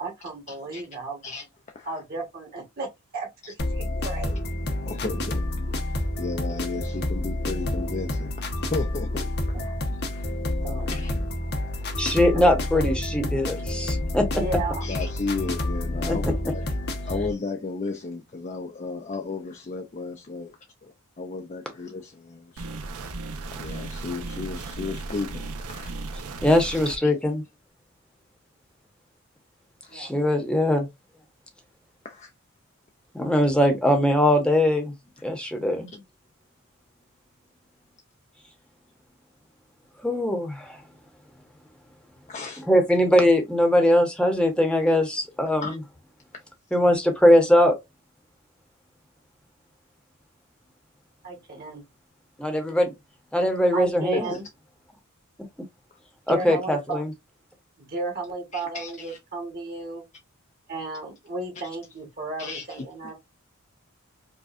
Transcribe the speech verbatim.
I couldn't believe how how different it made after she prayed. Yeah, well, I guess she can be pretty convincing. She ain't not pretty, she is. Yeah. Yeah, she is, yeah. No, I went back and listened because I uh, I overslept last night. So I went back and listened. And she, yeah, she, she was she was speaking. Yeah, she was speaking. She was, yeah. I remember it was like, I mean, all day yesterday. Whew. Okay, if anybody, nobody else has anything, I guess, um, who wants to pray us out? I can. Not everybody, not everybody raise their hand. Okay, Kathleen. Dear Heavenly Father, we just come to you and we thank you for everything in our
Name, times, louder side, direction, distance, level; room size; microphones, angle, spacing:
voice 1, 0.0-1.2 1.8-4.4 9.5-9.8 10.6-10.9 12.3-13.0 14.3-14.8 29.9-30.1 51.2-51.8 53.7-54.5 56.3-57.0 57.8-60.0 60.7-63.1, right 2 dB, 45° right, 1.2 m, -34 dB
sound 1, 3.6-17.3, left 1 dB, 50° left, 0.8 m, -29 dB
voice 2, 4.8-5.5 6.2-9.6 10.1-10.3 10.9-11.1 11.7-11.9 14.8-16.7 17.1-20.6 20.8-23.1 23.5-25.9 27.0-27.1 29.8-30.0 32.0-32.3 42.3-42.6 45.6-45.8 54.1-54.4 58.5-59.2 62.4-62.8, left 3 dB, 30° left, 0.5 m, -34 dB
voice 3, 12.0-14.3 16.1-16.2 26.4-27.4 29.9-30.9 33.1-35.0 35.2-35.9 40.0-40.8 42.7-45.8 46.7-47.7 52.4-52.9 53.3-54.3 56.3-57.1, left 1 dB, 5° left, 0.9 m, -21 dB
sound 2, 22.6-27.0, right 3 dB, 85° right, 0.7 m, -35 dB
4.9 x 2.3 x 2.4 m
head